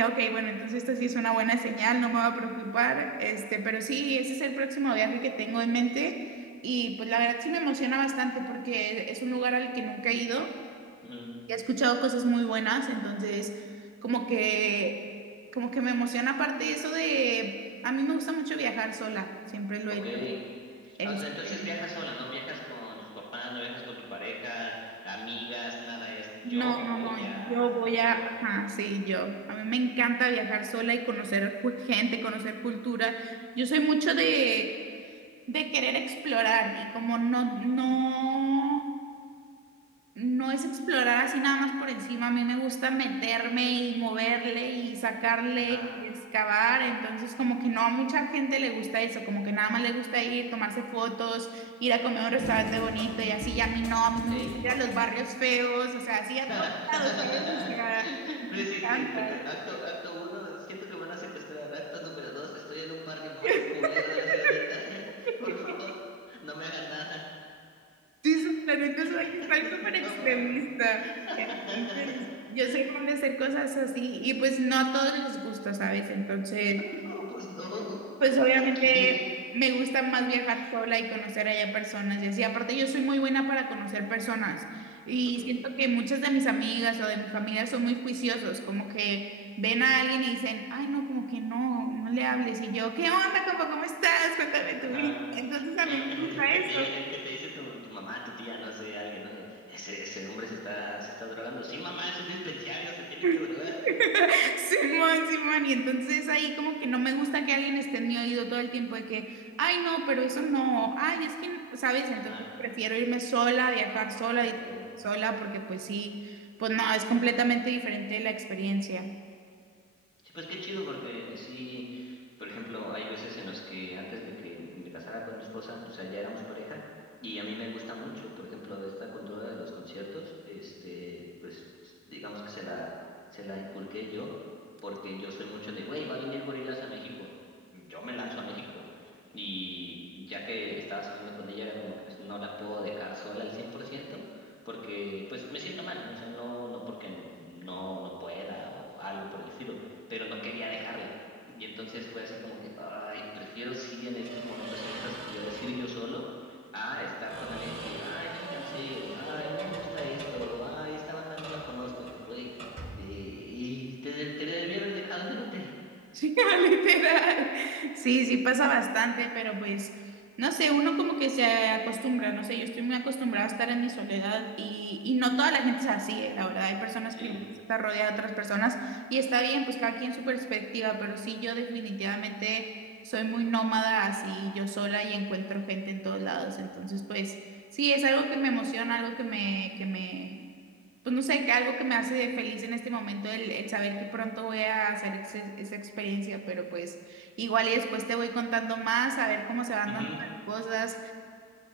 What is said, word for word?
Ok, bueno, entonces esta sí es una buena señal, no me va a preocupar, este, pero sí, ese es el próximo viaje que tengo en mente y pues la verdad sí me emociona bastante porque es un lugar al que nunca he ido uh-huh. y he escuchado cosas muy buenas, entonces como que, como que me emociona aparte eso de, a mí me gusta mucho viajar sola, siempre lo he okay. hecho. O sea, entonces viajas sola, no viajas con tu papá, no viajas con tu pareja, amigas, nada, es yo no, no, no, a... yo voy a, ajá, sí, yo, a mí me encanta viajar sola y conocer gente, conocer cultura, yo soy mucho de, de querer explorar y como no, no, no es explorar así nada más por encima, a mí me gusta meterme y moverle y sacarle y excavar, entonces como que no a mucha gente le gusta eso, como que nada más le gusta ir, tomarse fotos, ir a comer a un restaurante bonito y así, y a mí no, a mí ir a los barrios feos, o sea, así a todos lados, o sea, me encanta. Acto, acto uno, siento que van a secuestrar, acto número dos, estoy en un parque por favor, no me hagan nada. Sí, la neta soy, soy súper extremista. Yo soy fan de hacer cosas así y pues no a todos les gusta, ¿sabes? Entonces, pues obviamente me gusta más viajar sola y conocer allá personas y así. Aparte yo soy muy buena para conocer personas y siento que muchas de mis amigas o de mi familia son muy juiciosos, como que ven a alguien y dicen, ay no, como que no, no le hables. Y yo, ¿qué onda, compa? ¿Cómo estás? Cuéntame tu vida. Entonces a mí me gusta eso. Mamá, tu tía, no sé, alguien, ¿no? Ese, ese hombre se está, se está drogando. Sí, mamá, es un despensiario, se tiene que drogar. Simón, Simón, y entonces ahí como que no me gusta que alguien esté en mi oído todo el tiempo de que, ay, no, pero eso no, ay, es que, ¿sabes? Entonces prefiero irme sola, viajar sola, y sola, porque pues sí, pues no, es completamente diferente la experiencia. Sí, pues qué chido, porque sí, por ejemplo, hay veces en los que antes de que me casara con mi esposa, o sea, ya éramos pareja, y a mí me gusta mucho, por ejemplo, de esta cultura de los conciertos, este, pues digamos que se la, se la inculqué yo, porque yo soy mucho de, güey, va a venir Gorillaz a México, yo me lanzo a México, y ya que estaba saliendo con ella, pues, no la puedo dejar sola al cien por ciento, porque pues me siento mal, o sea, no, no porque no, no pueda o algo por el estilo, pero no quería dejarla, y entonces fue así como que, ay, prefiero sí en estos momentos en estas que yo decir yo solo, ah, estar con alguien que, ay, no sé, ay, me gusta esto, ay, esta banda no la conozco, güey, y te, te debieron dejar de notar. Sí, literal. Sí, sí pasa bastante, pero pues, no sé, uno como que se acostumbra, no sé, yo estoy muy acostumbrada a estar en mi soledad y, y no toda la gente es así, eh, la verdad, hay personas que están rodeadas de otras personas y está bien, pues cada quien su perspectiva, pero sí, yo definitivamente soy muy nómada así yo sola y encuentro gente en todos lados, entonces pues sí, es algo que me emociona, algo que me, que me pues no sé, que algo que me hace feliz en este momento el, el saber que pronto voy a hacer ese, esa experiencia, pero pues igual y después te voy contando más, a ver cómo se van dando las cosas.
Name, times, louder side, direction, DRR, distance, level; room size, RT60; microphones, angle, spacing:
voice 1, 0.0-6.2 6.6-10.6 11.5-13.7 14.0-15.0 15.5-17.6 17.8-20.1 21.0-21.7 26.4-34.8 35.5-38.9 40.2-58.1 58.5-59.3 63.4-64.7 65.2-65.8 68.2-71.5 71.7-72.2 72.5-76.8 78.2-79.2 79.5-96.9 103.2-112.3 112.6-114.5 115.0-119.1 166.1-169.9 170.4-182.7 183.0-187.4 187.7-190.5 191.0-201.1, right 5 dB, 65° right, 7 dB, 0.3 m, -28 dB
voice 2, 19.9-20.3 20.9-28.2 45.7-45.9 54.3-54.5 56.4-65.9 66.3-67.2 68.3-68.4 69.0-69.1 69.4-69.5 69.8-70.6 71.0-71.4 71.7-72.3 72.6-72.8 77.0-79.3 80.5-80.6 85.4-85.5 94.8-95.2 95.8-103.7 112.1-112.4 114.3-114.8 120.3-126.8 127.2-132.9 133.3-134.3 134.8-137.3 137.7-151.1 151.6-162.5 162.9-165.7 177.1-177.4 199.9-200.2, equal, 25° left, -3 dB, 1.0 m, -38 dB
sound 1, 52.4-55.2, left 1 dB, 85° left, 0.8 m, -37 dB
sound 2, 154.2-155.9 157.3-163.5, right 3 dB, 30° right, 0.7 m, -41 dB
7.9 x 3.6 x 6.5 m, 2.3 s
head